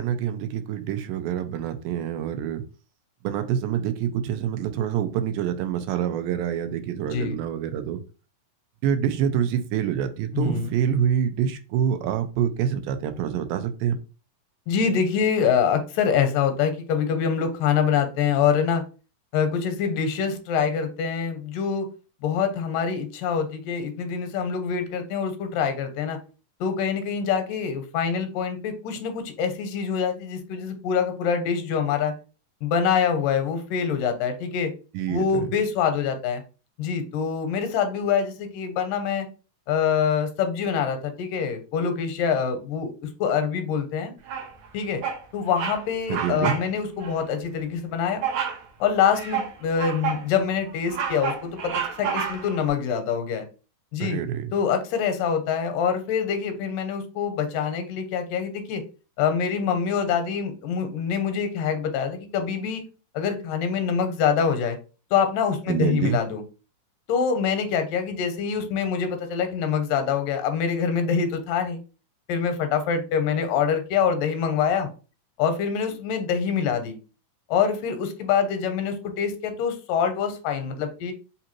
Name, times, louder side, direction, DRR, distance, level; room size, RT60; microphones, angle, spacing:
voice 1, 0.0-2.6 3.2-8.0 8.8-14.0 34.9-35.5 46.1-46.6 54.0-54.5 65.7-66.2, right 9 dB, 90° right, 9 dB, 2.3 m, -26 dB
voice 2, 7.0-7.4 10.3-10.7 14.7-18.8 19.3-21.9 22.2-26.2 26.6-32.1 32.6-34.7 35.1-36.4 36.8-39.3 39.7-44.1 44.7-45.0 45.3-48.2 48.8-51.7 52.0-53.5 53.9-54.2 54.5-58.8 59.2-62.8 63.2-64.8 65.1-66.4 67.1-71.8 72.3-74.9 75.4-77.0 77.5-81.1, left 7 dB, 85° left, 7 dB, 2.2 m, -25 dB
Bird vocalization bird call bird song, 44.3-44.7 45.0-45.2 45.5-45.8 46.1-46.7 47.0-47.2 48.2-48.6 49.1-50.3 50.7-52.6, right 7 dB, 70° right, 1.9 m, -29 dB
5.5 x 2.5 x 2.9 m, 0.35 s
omnidirectional pair, 3.9 m